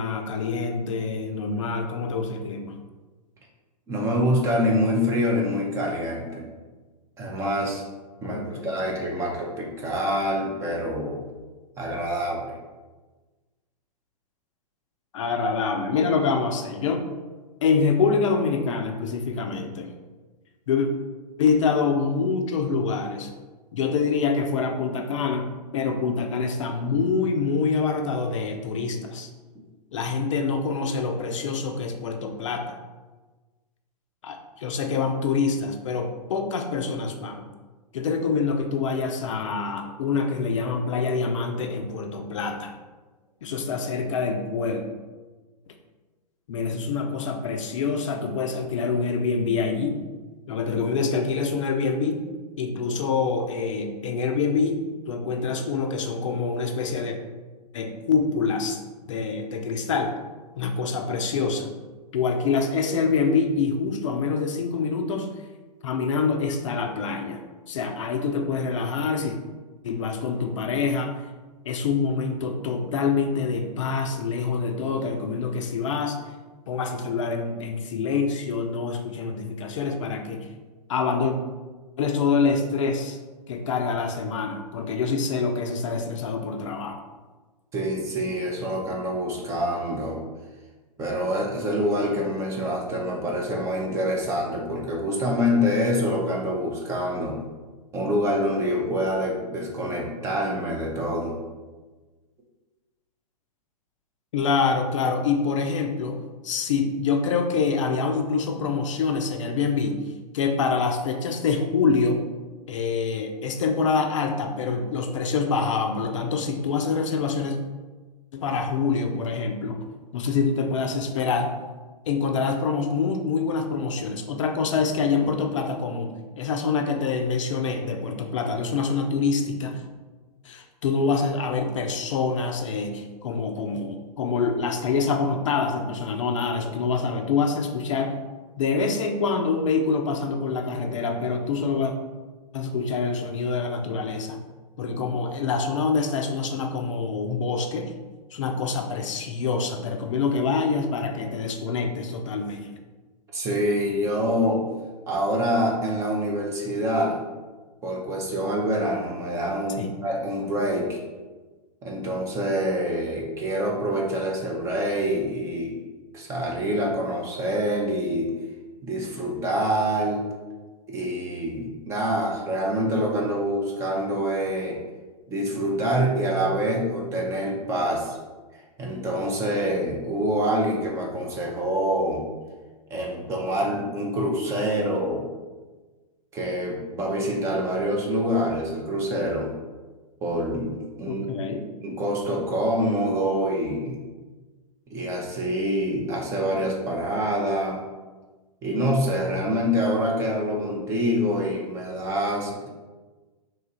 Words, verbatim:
caliente, normal? ¿Cómo te gusta el clima? No me gusta ni muy frío ni muy caliente. Además, me gusta el clima tropical, pero agradable. Agradable. Mira lo que vamos a hacer. Yo, en República Dominicana específicamente, yo he visitado muchos lugares. Yo te diría que fuera Punta Cana, pero Punta Cana está muy, muy abarrotado de turistas. La gente no conoce lo precioso que es Puerto Plata. Ah, Yo sé que van turistas, pero pocas personas van. Yo te recomiendo que tú vayas a una que le llaman Playa Diamante en Puerto Plata. Eso está cerca del pueblo. Mira, eso es una cosa preciosa. Tú puedes alquilar un Airbnb allí. Lo que te recomiendo es que alquiles un Airbnb. Incluso eh, en Airbnb tú encuentras uno que son como una especie de, de cúpulas de, de cristal. Una cosa preciosa. Tú alquilas ese Airbnb y justo a menos de cinco minutos caminando está la playa. O sea, ahí tú te puedes relajar si, si vas con tu pareja. Es un momento totalmente de paz, lejos de todo. Te recomiendo que si vas, pongas el celular en, en silencio, no escuches notificaciones para que abandones todo el estrés que carga la semana. Porque yo sí sé lo que es estar estresado por trabajo. Sí, sí, eso es lo que ando buscando. Pero e- ese lugar que me mencionaste me parece muy interesante porque justamente eso es lo que ando buscando. Un lugar donde yo pueda de- desconectarme de todo. Claro, claro. Y por ejemplo, si yo creo que había incluso promociones en Airbnb que para las fechas de julio eh, es temporada alta, pero los precios bajaban. Por lo tanto, si tú haces reservaciones para julio, por ejemplo, no sé si tú te puedas esperar, encontrarás promos, muy, muy buenas promociones. Otra cosa es que allá en Puerto Plata, como esa zona que te mencioné de Puerto Plata, no es una zona turística, tú no vas a ver personas eh, como, como, como las calles abarrotadas de personas, no, nada de eso, tú no vas a ver, tú vas a escuchar de vez en cuando un vehículo pasando por la carretera, pero tú solo vas a escuchar el sonido de la naturaleza, porque como la zona donde está es una zona como un bosque, es una cosa preciosa, te recomiendo que vayas para que te desconectes totalmente. Sí, yo ahora en la universidad, por cuestión al verano, me dan un, Sí. un break. Entonces, quiero aprovechar ese break y salir a conocer y disfrutar. Y nada, realmente lo que ando buscando es disfrutar y a la vez obtener paz. Entonces, hubo alguien que me aconsejó en tomar un crucero que va a visitar varios lugares, el crucero, por Ok. un, un costo cómodo y, y así hace varias paradas. Y no sé, realmente ahora que hablo contigo y me das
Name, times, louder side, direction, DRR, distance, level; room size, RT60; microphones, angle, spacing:
voice 1, 0.0-2.8 8.2-8.7 15.1-17.1 17.6-19.9 20.7-20.9 21.4-23.3 23.7-29.3 29.9-32.8 34.2-37.4 37.9-42.7 43.4-44.8 46.5-50.0 50.5-52.2 52.6-57.2 57.7-58.8 59.1-60.2 60.6-61.7 62.1-65.3 65.8-69.4 69.8-71.2 71.7-76.2 76.7-80.5 80.9-81.4 82.0-83.2 83.5-87.0 104.3-110.0 110.3-112.2 112.7-117.6 118.3-119.8 120.1-121.5 122.1-129.8 130.4-138.2 138.6-141.9 142.5-144.4 144.8-147.9 148.3-152.7 159.8-160.0 191.1-191.7, left 5 dB, 50° left, 5 dB, 0.4 m, -26 dB
voice 2, 3.9-6.5 7.2-7.8 8.2-11.2 11.8-12.5 87.7-90.3 91.0-97.4 97.9-101.4 153.3-154.6 155.1-157.2 157.8-161.0 161.8-165.8 166.1-168.3 168.8-170.3 170.9-174.8 175.3-178.2 178.8-182.2 182.9-185.2 186.3-189.5 190.2-191.2 191.8-194.0 194.9-197.8 198.6-202.7, equal, 15° right, -1 dB, 0.4 m, -26 dB
3.0 x 2.4 x 4.0 m, 1.3 s
figure-of-eight pair, 115°, 21 cm